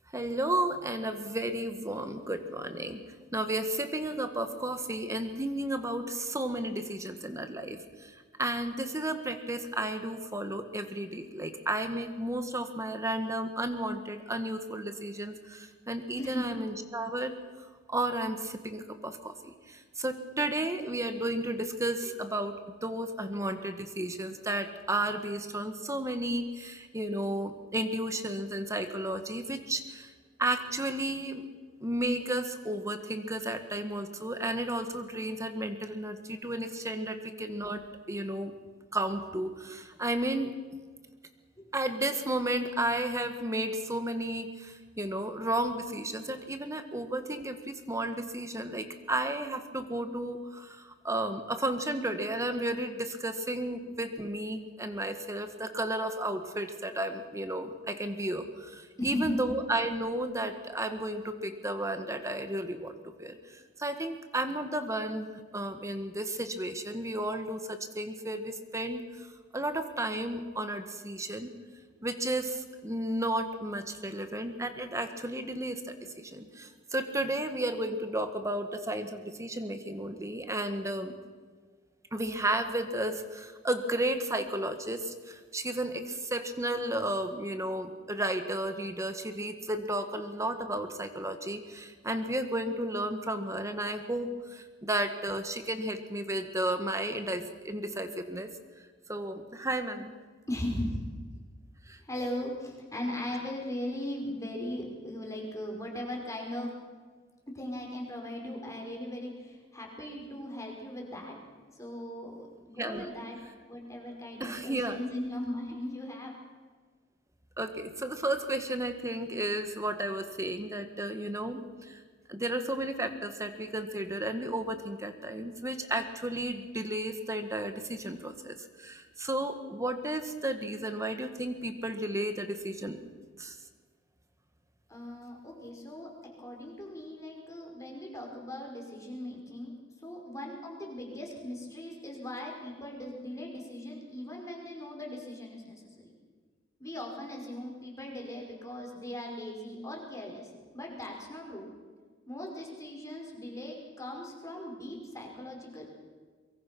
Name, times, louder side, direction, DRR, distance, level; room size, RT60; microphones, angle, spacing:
voice 1, 0.1-3.0 3.3-8.1 8.4-17.4 17.9-30.1 30.4-31.5 31.8-37.8 38.1-38.5 38.9-40.6 41.7-62.9 63.2-69.3 69.5-71.5 72.0-81.2 82.1-98.5 99.1-100.1 101.9-102.0 112.8-113.1 114.4-115.0 117.6-122.0 122.3-133.0 133.4-133.6, right 1 dB, 15° right, 8 dB, 1.8 m, -33 dB
voice 2, 59.0-59.3 100.5-101.1 102.0-106.7 107.5-111.4 111.8-116.4 134.9-136.1 136.4-139.7 140.0-146.1 146.8-151.7 152.3-155.9, left 1 dB, 15° left, 0 dB, 5.5 m, -39 dB
24.0 x 23.5 x 6.1 m, 1.5 s
head